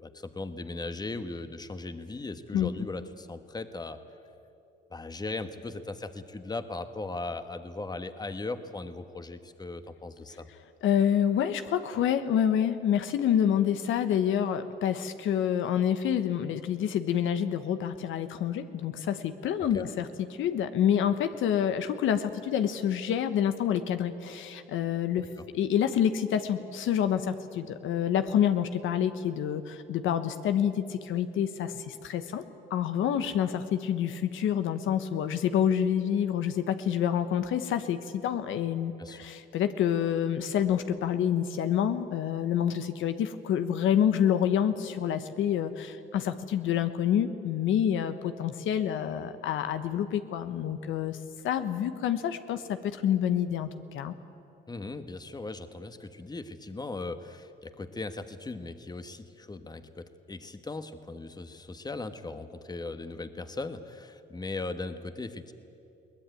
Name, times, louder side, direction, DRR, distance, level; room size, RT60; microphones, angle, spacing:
voice 1, 0.0-4.0 4.9-10.5 19.7-19.8 25.4-25.5 39.0-39.3 54.7-65.5, left 3 dB, 20° left, 9 dB, 1.3 m, -38 dB
voice 2, 2.5-2.9 10.8-25.2 25.5-32.4 32.7-51.2 51.4-54.1, left 9 dB, 80° left, 9 dB, 1.1 m, -27 dB
22.0 x 18.5 x 9.2 m, 2.7 s
cardioid pair, 90°, 20 cm